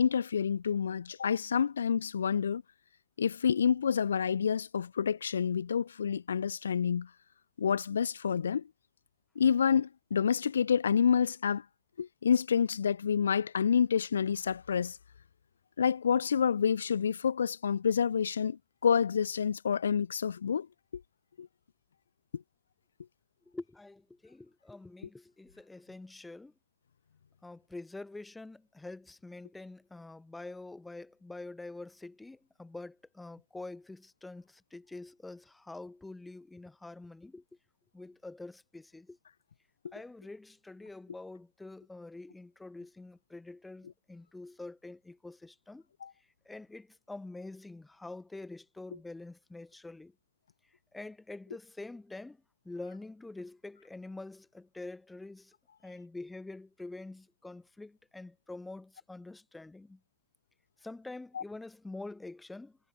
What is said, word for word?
interfering too much. I sometimes wonder if we impose our ideas of protection without fully understanding what's best for them. Even domesticated animals have instincts that we might unintentionally suppress. Like, what's your view? Should we focus on preservation, coexistence, or a mix of both? I think a mix is essential. Uh, preservation helps maintain uh, bio, bi- biodiversity, uh, but uh, coexistence teaches us how to live in harmony with other species. I've read study about the uh, reintroducing predators into certain ecosystem, and it's amazing how they restore balance naturally. And at the same time, learning to respect animals' uh, territories and behavior prevents conflict and promotes understanding. Sometimes even a small action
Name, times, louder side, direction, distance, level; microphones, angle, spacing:
voice 1, 0.0-2.6 3.2-7.1 7.6-8.6 9.3-11.6 12.0-15.0 15.8-20.7 21.4-21.5 22.3-22.4 46.0-46.1 61.3-61.4, left 7 dB, 70° left, 1.7 m, -28 dB
voice 2, 23.5-26.5 27.4-37.4 37.9-39.2 39.9-45.9 46.5-50.1 50.9-52.4 52.7-55.5 55.8-60.0 60.8-62.8, left 2 dB, 5° left, 3.5 m, -46 dB
figure-of-eight pair, 90°, 0 cm